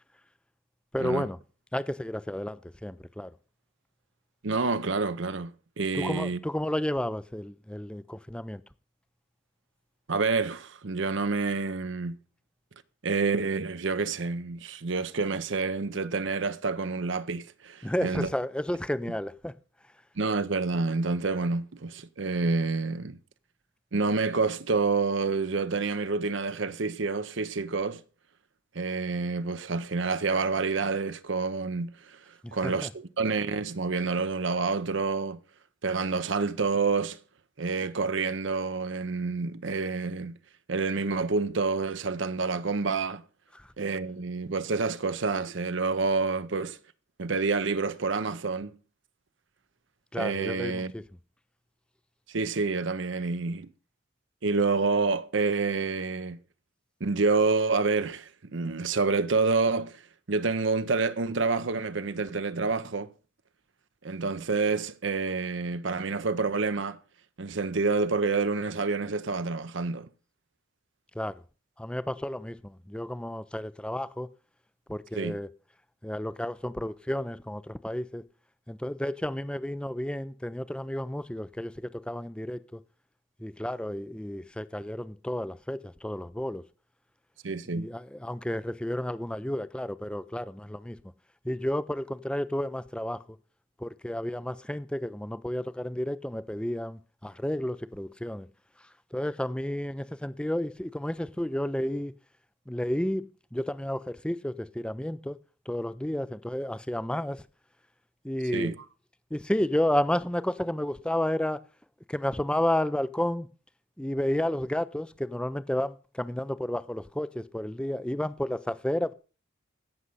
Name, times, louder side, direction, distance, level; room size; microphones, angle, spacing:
voice 1, 0.9-1.4 1.7-3.3 5.9-8.6 17.8-19.5 32.4-32.9 43.5-43.7 50.1-51.0 71.1-71.4 71.8-74.3 74.9-75.5 76.0-78.2 78.7-82.8 83.4-86.6 87.7-91.0 91.4-93.2 93.8-98.5 99.1-102.1 102.7-105.4 105.7-107.4 108.2-108.7 109.3-111.6 112.1-113.5 114.0-119.1, left 1 dB, 5° left, 0.5 m, -31 dB
voice 2, 4.4-6.4 10.1-12.2 13.0-18.3 20.2-23.2 23.9-28.0 28.7-35.4 35.8-37.2 37.6-40.4 40.7-43.2 43.8-46.8 47.2-48.7 50.2-50.9 52.3-53.7 54.4-56.4 57.0-60.0 60.3-63.1 64.0-67.0 67.4-70.1 75.1-75.4 87.4-87.9 108.5-108.7, right 4 dB, 60° right, 0.7 m, -28 dB
16.5 x 6.5 x 5.5 m
head